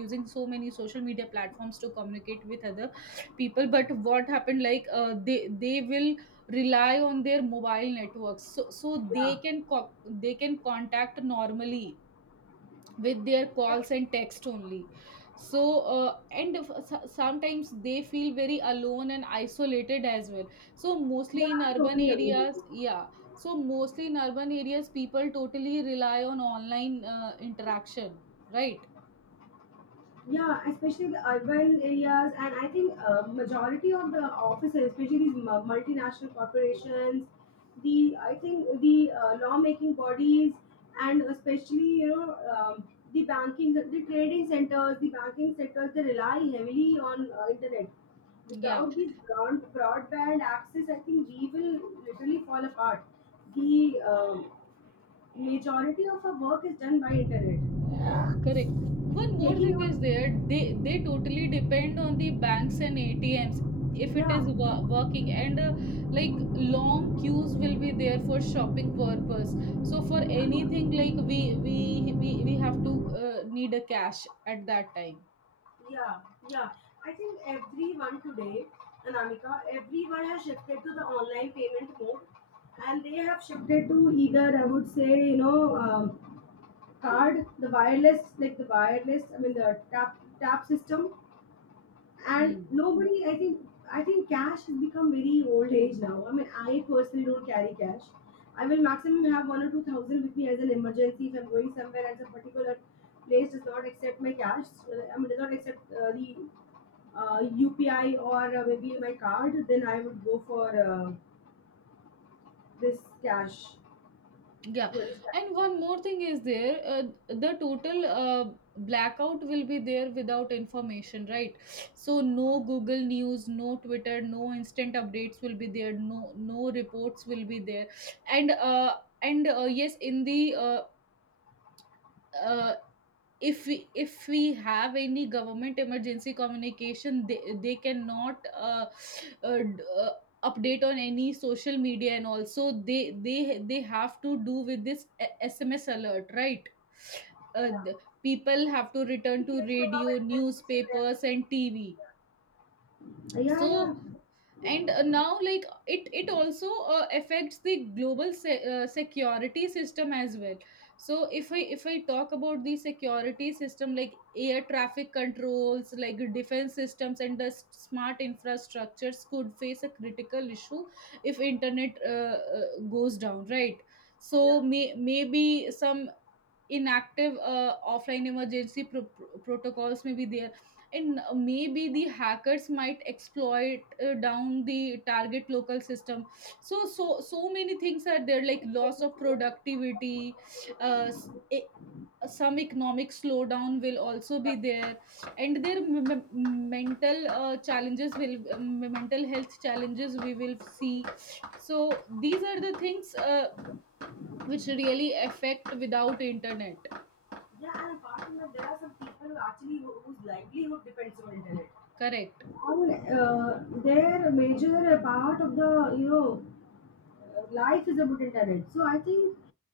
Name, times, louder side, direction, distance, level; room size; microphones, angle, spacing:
voice 1, 0.0-6.2 6.5-11.9 13.0-23.1 23.4-28.2 28.5-28.8 48.5-48.8 55.3-55.6 57.8-58.7 59.1-63.6 63.9-75.2 92.4-92.7 114.6-130.8 132.3-132.8 133.4-140.1 140.4-146.6 147.0-147.9 148.2-151.9 153.6-153.9 154.6-167.5 167.9-173.7 174.2-176.1 176.7-180.5 180.9-191.2 191.5-191.6 192.2-203.5 204.5-206.8 212.0-212.3, right 4 dB, 40° right, 0.6 m, -30 dB
voice 2, 21.3-22.4 30.3-37.2 37.8-40.5 41.0-42.8 43.1-47.9 48.6-53.0 53.6-54.5 55.4-57.6 59.4-59.9 64.1-64.5 75.9-76.2 76.5-76.7 77.0-78.7 79.1-82.2 82.8-86.2 87.0-90.1 90.4-91.1 92.2-93.6 93.9-98.0 98.6-102.3 102.5-102.8 103.3-106.5 107.1-111.2 112.8-113.0 113.2-113.5 114.9-115.3 147.7-147.8 149.8-150.4 150.7-151.0 153.3-154.1 154.6-154.8 174.4-174.5 189.2-189.4 191.0-191.4 191.9-192.0 194.4-194.5 203.7-203.8 204.2-204.8 207.6-208.9 209.2-211.6 212.5-216.5 217.3-219.3, left 5 dB, 60° left, 0.4 m, -28 dB
sound 1, 57.1-73.1, equal, ahead, 1.3 m, -30 dB
sound 2, 194.5-194.6 194.8-195.0 195.2-195.4 195.6-195.7 196.1-196.2 196.4-196.6 196.9-197.0 197.3-197.4 197.7-197.8 198.1-198.2 198.5-198.6 199.0-199.1 199.3-199.5 199.8-199.9 200.2-200.4 200.6-201.2 201.4-201.6 201.9-202.0 202.3-202.4 202.7-202.9 203.2-203.3 203.6-203.7 204.0-204.1 204.4-204.5 204.8-205.0 205.3-205.4 205.7-205.8 206.1-206.2 206.5-206.6 206.9-207.0 207.3-207.4 207.7-207.9 208.2-208.3 208.6-208.7 209.0-209.1, right 2 dB, 65° right, 2.1 m, -41 dB
5.8 x 2.5 x 2.6 m
head